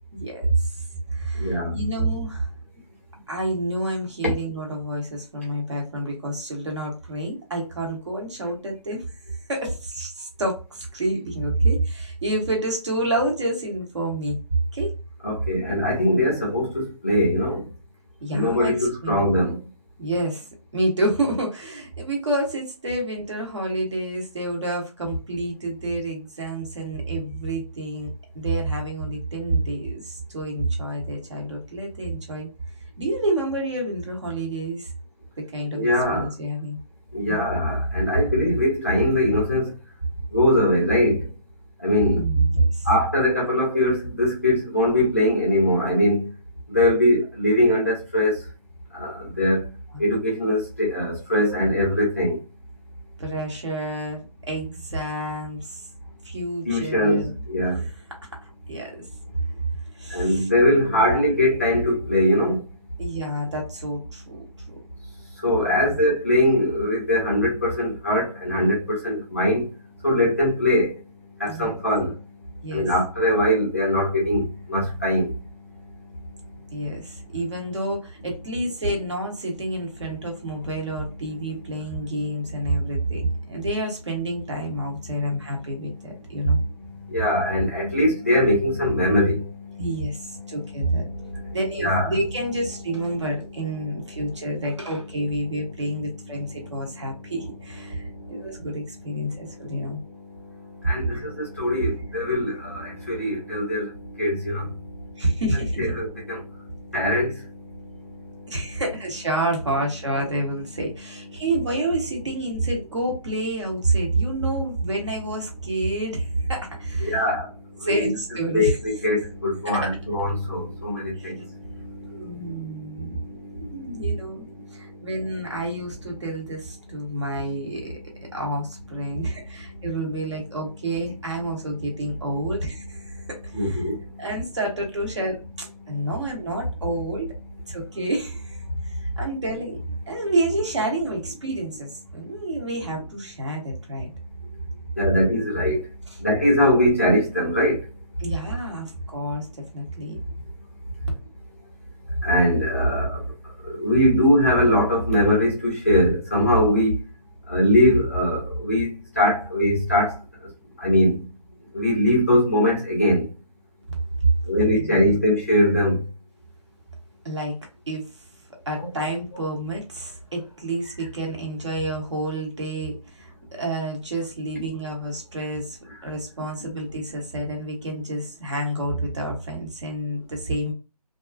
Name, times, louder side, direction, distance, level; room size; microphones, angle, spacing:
voice 1, 0.1-0.8 1.1-2.5 3.3-9.1 9.5-14.4 14.7-14.9 18.2-18.8 19.0-19.2 20.0-28.1 28.3-32.5 33.0-34.9 35.5-36.8 37.3-37.5 42.2-42.9 49.9-50.0 53.2-55.8 56.2-57.3 57.8-57.9 58.7-59.0 59.9-61.2 63.0-64.8 65.6-66.0 71.5-71.8 72.6-72.9 76.7-86.6 89.8-91.1 91.5-100.0 101.1-101.2 105.2-105.9 108.5-117.3 117.8-118.8 119.6-119.9 121.2-121.3 122.1-123.2 123.7-124.5 124.7-127.9 128.3-133.2 133.4-133.9 134.2-137.3 137.7-138.6 138.8-139.8 140.1-144.1 148.2-149.5 149.7-150.2 163.9-164.3 164.8-165.2 167.2-167.6 167.9-168.1 168.7-180.7, right 2 dB, 45° right, 1.0 m, -28 dB
voice 2, 1.4-1.7 15.2-17.6 18.3-19.6 35.7-36.3 37.1-39.7 40.3-41.2 41.8-42.2 42.9-46.3 46.7-48.3 49.0-49.6 50.0-52.3 56.7-57.2 57.5-57.8 60.1-62.6 65.4-69.6 70.0-70.9 71.4-72.1 72.7-75.3 87.1-92.5 93.1-93.2 96.5-96.6 100.8-103.9 104.2-104.7 105.8-106.4 106.9-107.3 117.0-117.4 117.8-118.1 118.5-121.4 121.8-122.3 133.5-134.0 145.0-145.8 146.2-147.8 152.2-153.1 153.8-156.9 157.5-158.9 159.2-160.1 160.8-161.2 161.7-163.2 164.5-166.0 168.8-168.9, left 1 dB, 20° left, 0.5 m, -21 dB
2.4 x 2.2 x 2.3 m
figure-of-eight pair, 165°, 20 cm